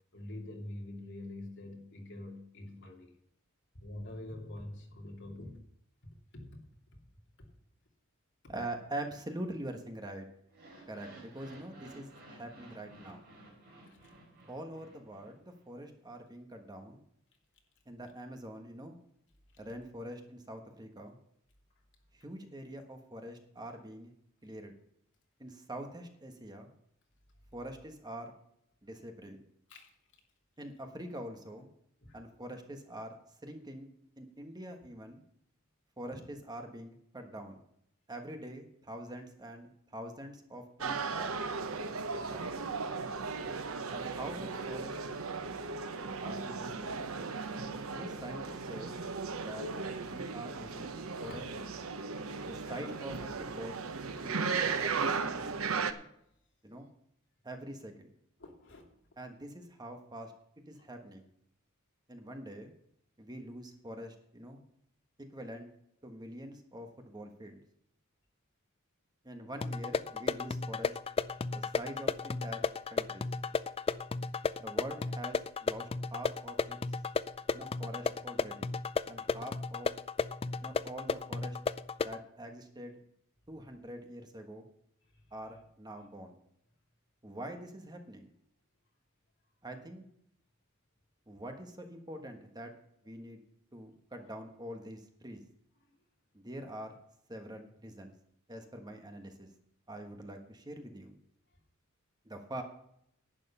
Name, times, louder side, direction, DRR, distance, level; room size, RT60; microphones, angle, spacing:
voice 1, 0.1-3.1 3.8-5.6 6.0-6.6 6.9-7.0 7.4-7.5 8.4-8.5 13.8-14.1 29.7-29.9 32.0-32.2 36.1-36.2 41.9-42.0 51.3-51.5 58.4-58.9 60.7-60.9 71.3-71.7 85.1-85.2 93.2-93.3 95.8-96.0, left 1 dB, 60° left, 1 dB, 2.7 m, -46 dB
voice 2, 8.5-10.3 10.9-13.2 14.5-17.0 17.9-19.0 19.6-21.2 22.1-24.1 24.4-24.7 25.4-26.7 27.5-28.3 28.8-29.4 30.6-31.7 32.1-33.1 33.4-33.9 34.2-35.2 36.0-37.6 38.1-41.4 42.1-42.5 43.9-45.0 46.2-46.9 47.9-49.0 49.4-49.7 50.0-51.5 52.5-53.8 54.2-54.4 54.8-55.8 56.6-56.9 57.4-58.1 59.2-60.3 60.7-61.2 62.1-62.7 63.2-64.6 65.3-65.7 66.0-67.6 69.2-71.0 71.5-73.3 74.6-76.8 77.5-78.7 79.1-79.9 80.6-81.6 82.0-82.9 83.5-84.6 85.3-86.3 87.2-88.2 89.6-90.0 91.3-92.7 93.0-93.4 93.7-95.4 96.3-97.0 97.3-98.1 98.5-99.5 99.9-101.1 102.2-102.6, right 1 dB, 20° right, 5 dB, 1.3 m, -44 dB
sound 1, 10.5-15.6, right 2 dB, 50° right, 5.2 m, -55 dB
sound 2, 40.8-55.9, right 4 dB, 85° right, 0.9 m, -36 dB
sound 3, 69.6-82.2, left 4 dB, 30° left, 0.4 m, -34 dB
11.0 x 9.1 x 5.5 m, 0.72 s
head